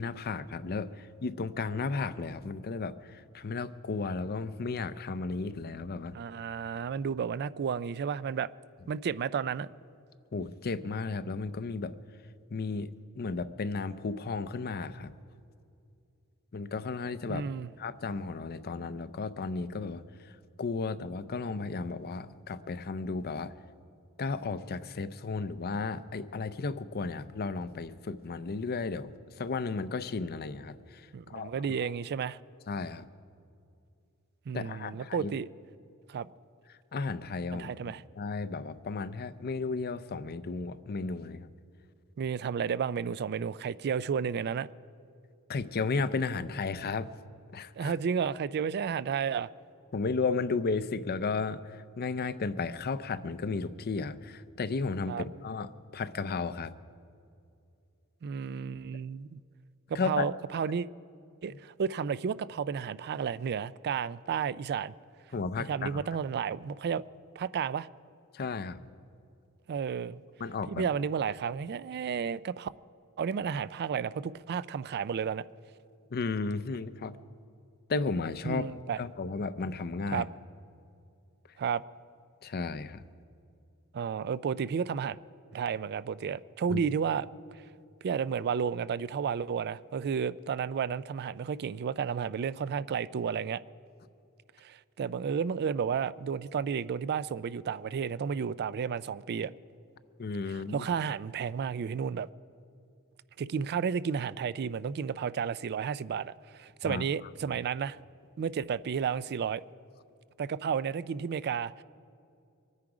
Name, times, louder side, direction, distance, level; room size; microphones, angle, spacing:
voice 1, 0.0-6.1 10.3-11.9 12.5-12.9 13.2-15.1 16.5-17.4 17.8-20.0 20.6-23.5 24.2-31.5 31.8-31.9 32.7-33.1 34.5-35.3 36.9-41.5 45.5-47.1 47.5-47.9 49.9-56.7 59.9-60.3 61.5-61.6 65.3-66.0 68.3-68.8 70.4-70.9 76.1-77.2 77.9-78.7 79.0-80.2 82.4-83.0 86.7-86.8 100.2-100.9 106.8-107.0, left 4 dB, 45° left, 0.5 m, -34 dB
voice 2, 6.1-8.5 8.9-9.7 17.3-17.7 31.1-32.4 34.5-35.5 36.1-36.3 37.5-38.0 42.2-44.7 47.8-49.5 55.1-55.2 58.2-59.4 59.9-60.9 61.4-64.9 65.7-67.0 67.4-67.9 69.7-70.2 70.7-72.7 73.2-75.4 78.4-79.0 80.1-80.3 81.6-81.8 83.9-85.2 85.5-87.3 88.0-93.6 94.6-99.5 100.5-102.3 103.4-108.0 108.4-109.6 110.4-111.8, right 7 dB, 45° right, 0.3 m, -32 dB
24.0 x 9.6 x 4.9 m
head